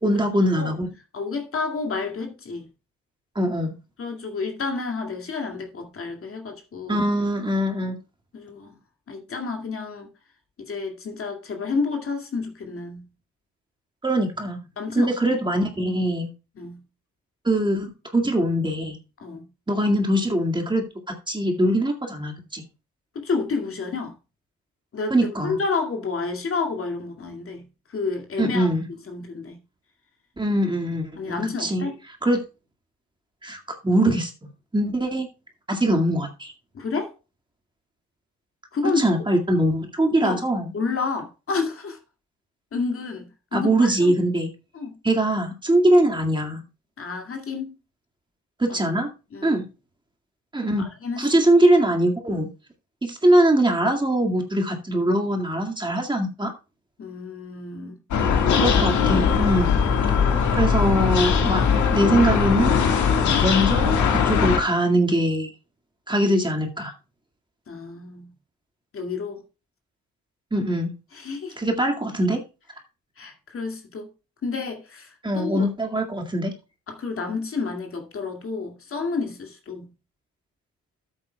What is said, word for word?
온다고는 안 하고. 아, 오겠다고 말도 했지. 어, 어. 그래가지고 일단은 아, 내가 시간이 안 될 것 같다 이렇게 어, 해가지고 어, 어. 그래가지고 아 있잖아 그냥 이제 진짜 제발 행복을 찾았으면 좋겠는 그러니까. 남친 근데 없어. 그래도 만약에 응. 그 도시로 온대. 어. 너가 있는 도시로 온대. 그래도 같이 놀긴 할 거잖아, 그치? 그치 어떻게 무시하냐? 내가 내가 그니까. 손절하고 뭐 아예 싫어하고 막 이런 건 아닌데 그 응, 애매한 응. 상태인데. 응, 응, 아니 응. 남친 그치. 어때? 그래, 그 모르겠어. 근데 아직은 없는 것 같아. 그래? 그건 그렇지 또 않을까? 일단 너무 야, 초기라서. 몰라. 은근 아, 은근 모르지. 빨라. 근데 응. 걔가 순기래는 아니야. 아 하긴 그렇지 맞아. 않아? 응. 응, 응, 응. 빠르긴 굳이 했어. 순기래는 아니고, 있으면은 그냥 알아서 뭐 둘이 같이 놀러 오거나 알아서 잘 하지 않을까? 음. 그럴 것 같아. 응. 그래서 막 내 생각에는 먼저 그쪽으로 가는 게 가게 되지 않을까. 아 여기로 응, 응. 그게 빠를 것 같은데? 그럴 수도. 근데 어, 또 원했다고 할 것 같은데? 아 그리고 남친 만약에 없더라도 썸은 있을 수도.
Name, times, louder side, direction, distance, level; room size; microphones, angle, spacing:
voice 1, 0.0-0.9 3.4-3.7 6.9-8.0 14.0-14.6 15.0-16.3 17.4-19.0 19.7-20.8 21.3-22.6 25.1-25.6 28.4-28.9 30.4-31.9 32.2-32.4 33.4-34.3 34.7-35.3 35.7-36.5 38.8-40.7 43.5-44.5 45.0-46.6 48.6-49.1 49.4-49.6 50.5-50.8 51.2-52.5 53.0-56.5 58.6-59.8 60.5-61.6 61.9-62.8 63.4-65.5 66.1-66.9 70.5-70.9 71.6-72.4 75.2-76.5, right 1 dB, 15° right, 2.0 m, -22 dB
voice 2, 1.1-2.7 4.0-7.0 8.3-8.8 9.1-10.1 10.6-13.0 14.8-15.3 16.6-16.8 19.2-19.5 23.1-24.1 24.9-25.1 25.4-28.7 29.1-29.6 31.2-32.0 36.7-37.1 38.7-39.2 40.2-40.4 40.7-42.0 42.7-44.2 44.7-45.0 47.0-47.8 48.7-48.8 49.3-49.6 50.8-51.2 57.0-58.0 67.7-68.3 68.9-69.4 71.1-71.6 73.2-74.1 74.4-75.7 76.9-79.9, left 4 dB, 45° left, 2.3 m, -30 dB
sound 1, 58.1-64.6, left 6 dB, 75° left, 1.8 m, -20 dB
13.0 x 8.2 x 2.3 m
cardioid pair, 90°, 30 cm